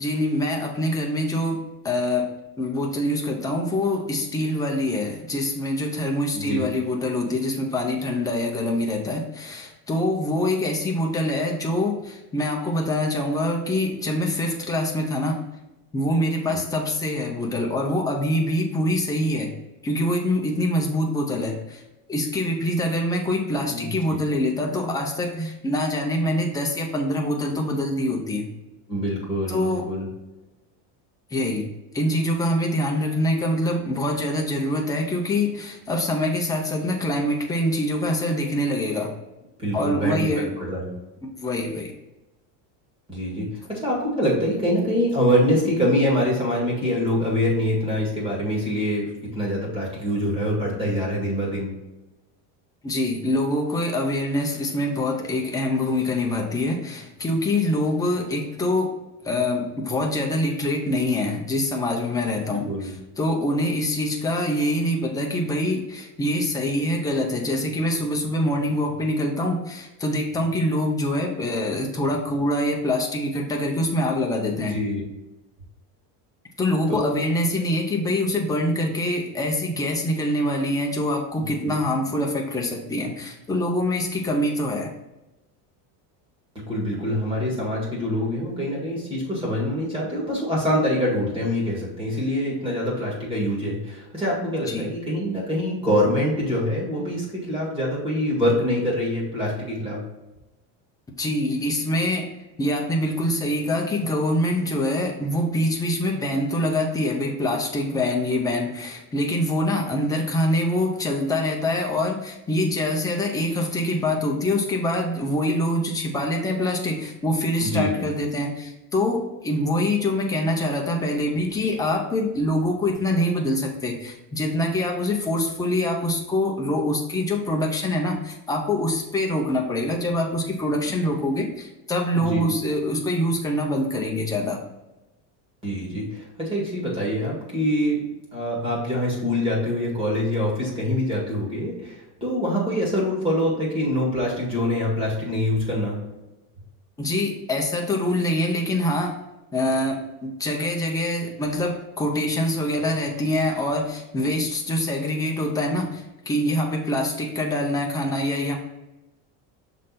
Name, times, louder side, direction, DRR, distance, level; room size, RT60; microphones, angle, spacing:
voice 1, 0.0-2.3 2.6-15.4 15.9-19.5 19.8-21.8 22.1-28.5 29.5-29.9 31.3-31.7 31.9-39.1 39.7-40.5 41.3-41.9 52.8-58.9 59.2-74.8 76.6-84.9 94.7-94.9 101.2-102.3 102.6-134.6 147.0-149.2 149.5-158.5, left 1 dB, 10° left, 0 dB, 0.6 m, -25 dB
voice 2, 23.6-24.2 28.9-30.1 39.6-40.9 43.1-51.7 62.7-62.9 74.6-75.0 76.9-77.1 81.4-81.8 86.5-100.0 117.6-117.9 130.9-131.0 132.1-132.5 135.6-138.0 138.3-146.0, equal, 10° right, -5 dB, 2.2 m, -25 dB
6.4 x 3.9 x 4.2 m, 1.0 s
cardioid pair, 175°, 45 cm